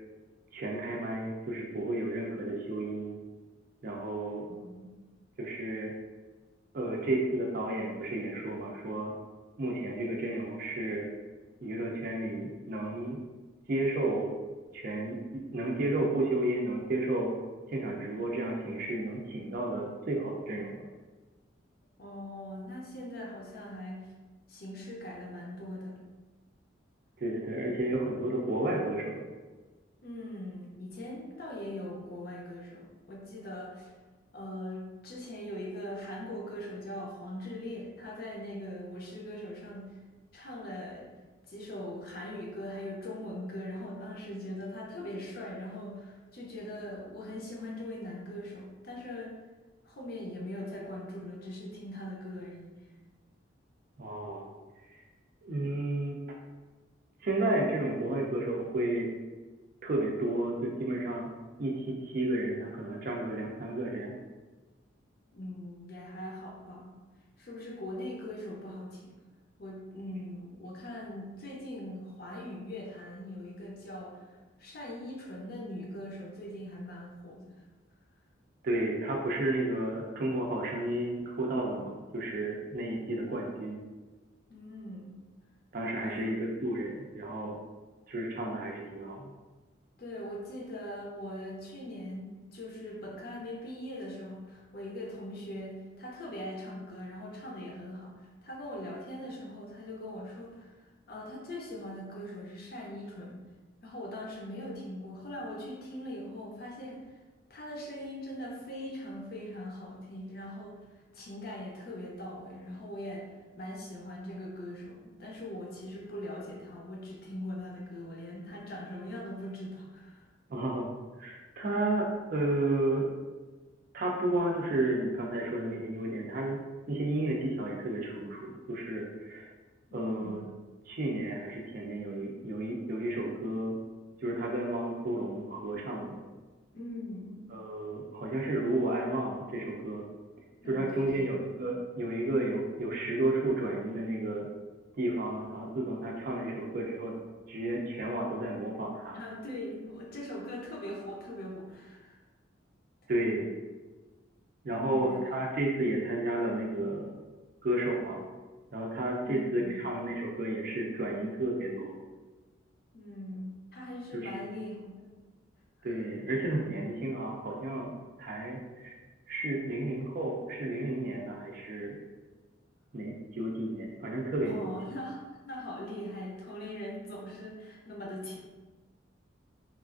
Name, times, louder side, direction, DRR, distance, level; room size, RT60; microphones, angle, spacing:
voice 1, 0.5-3.1 3.8-4.4 5.4-5.9 6.7-9.1 9.6-11.1 11.6-13.2 13.7-14.3 14.7-17.3 17.7-20.9 27.2-29.2 54.0-54.5 55.4-56.2 57.2-59.1 59.8-61.3 61.6-64.2 78.6-83.8 85.7-87.6 88.1-89.3 120.5-120.9 121.2-123.1 123.9-126.6 126.9-129.5 129.9-130.4 130.9-133.8 134.2-136.2 137.5-140.0 140.7-144.5 144.9-147.1 147.5-149.2 153.1-153.6 154.6-157.2 157.6-158.2 158.7-161.9 164.2-164.3 165.8-169.0 169.3-172.0 172.9-174.8, right 1 dB, 45° right, -1 dB, 0.4 m, -32 dB
voice 2, 4.5-5.0 22.0-24.1 24.5-26.0 30.0-33.9 34.3-39.9 40.3-41.1 41.5-49.4 49.8-52.7 65.3-66.9 67.4-69.1 69.6-74.3 74.6-77.6 84.5-85.1 86.0-86.3 90.0-103.4 103.8-107.0 107.5-110.8 111.1-120.3 129.9-130.4 136.7-137.5 140.6-141.5 149.1-152.2 154.7-155.2 159.3-159.8 162.9-165.1 165.8-165.9 174.4-178.4, left 1 dB, 50° left, -2 dB, 0.6 m, -41 dB
3.0 x 2.4 x 2.4 m, 1.2 s
head